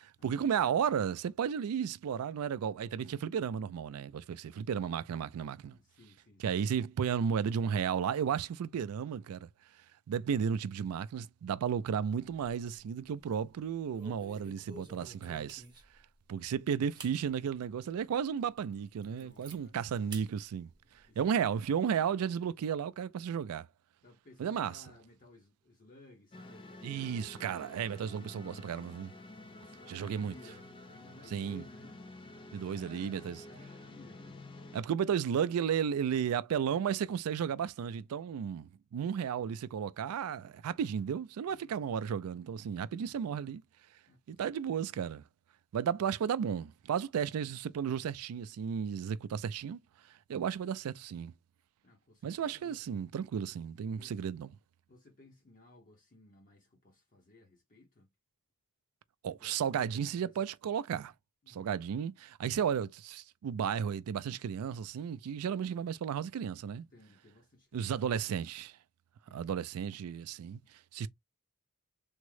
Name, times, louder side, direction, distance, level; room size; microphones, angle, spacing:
voice 1, 0.0-5.8 6.4-9.5 10.1-15.6 16.3-20.7 21.2-23.7 24.4-24.8 26.8-29.1 29.9-30.3 31.3-31.6 32.5-33.4 34.7-43.6 44.3-45.2 45.7-49.8 50.3-51.3 52.2-54.5 59.2-61.1 61.5-66.9 67.7-68.8 69.3-70.6 70.9-71.1, right 8 dB, 70° right, 0.3 m, -33 dB
voice 2, 5.6-6.7 16.4-16.9 19.0-19.9 21.1-21.7 24.0-27.3 27.9-28.8 29.6-32.0 32.5-34.4 41.5-42.0 44.1-45.0 51.8-52.8 53.9-54.1 54.9-58.1 59.4-60.4 61.4-61.8 66.9-68.4 69.3-69.7, left 2 dB, 40° left, 0.8 m, -59 dB
sound 1, 12.1-12.8 13.2-13.4 13.9-16.0 16.5-16.6 16.9-17.2 17.7-17.8 18.3-18.4 18.7-19.6 20.1-20.3 20.7-21.6, right 2 dB, 20° right, 0.8 m, -51 dB
sound 2, 26.3-34.8, left 2 dB, 25° left, 0.3 m, -50 dB
3.5 x 2.0 x 3.1 m
head